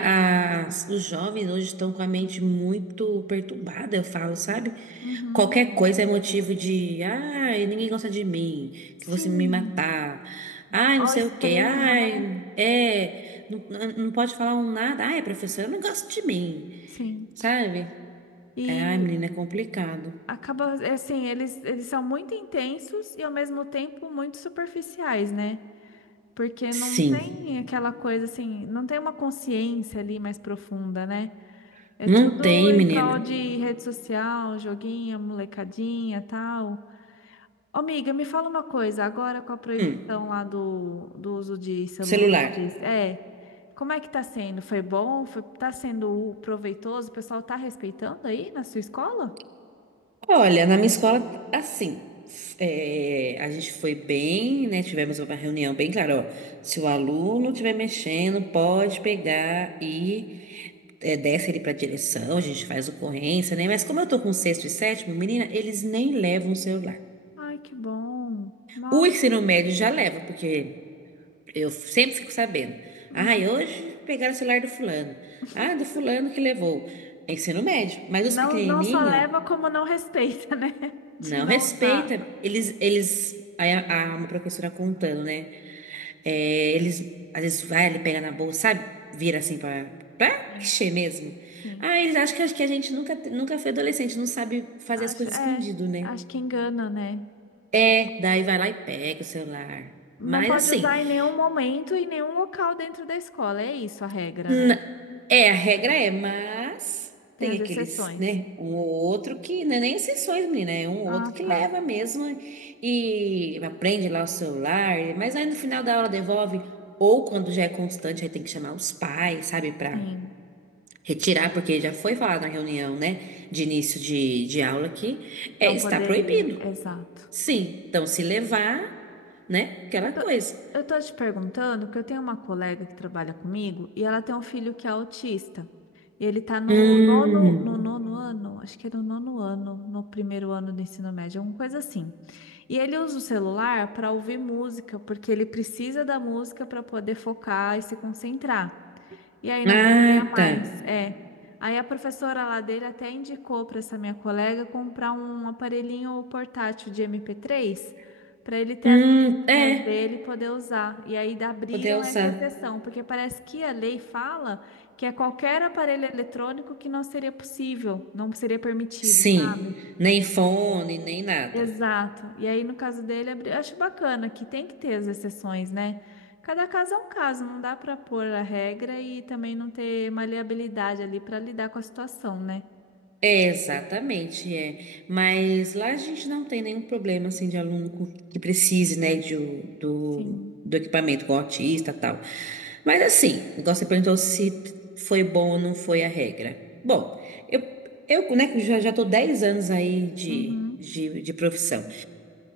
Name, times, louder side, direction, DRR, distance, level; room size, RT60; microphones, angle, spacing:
voice 1, 0.0-16.7 17.4-17.9 18.7-20.2 26.7-27.3 32.1-33.2 39.8-40.0 42.0-42.6 50.3-51.3 51.5-52.0 52.3-60.7 61.0-67.0 68.9-70.7 71.5-75.2 75.5-79.2 81.2-83.3 83.6-87.1 87.3-88.9 89.1-89.9 90.2-96.1 97.7-99.9 100.2-100.9 104.5-104.8 105.3-106.8 107.4-107.9 108.2-116.7 117.0-120.1 121.1-126.6 127.3-128.9 129.5-130.5 136.7-137.6 149.6-150.6 158.8-159.8 161.7-162.4 169.0-169.6 170.0-171.5 183.2-188.1 188.3-194.6 195.0-196.6 196.8-197.7 198.1-200.5 200.8-202.0, right 3 dB, 40° right, 11 dB, 0.8 m, -24 dB
voice 2, 5.0-5.6 9.0-9.7 11.0-12.3 16.9-17.3 18.6-19.1 20.3-25.6 26.4-31.3 32.0-36.8 37.7-43.2 43.8-49.3 67.4-69.0 73.1-73.4 75.4-76.0 78.3-82.1 90.5-90.7 91.6-91.9 95.0-95.6 96.0-97.3 100.2-104.8 107.4-108.2 111.1-111.7 119.9-120.3 125.6-127.3 130.0-130.3 130.7-135.7 136.2-148.7 149.4-151.2 151.6-157.8 158.5-159.0 159.5-164.6 165.0-169.7 171.5-176.0 176.4-182.6 190.2-190.5 200.3-200.8, left 4 dB, 85° left, 15 dB, 0.7 m, -28 dB
26.0 x 22.0 x 8.6 m, 2.4 s
head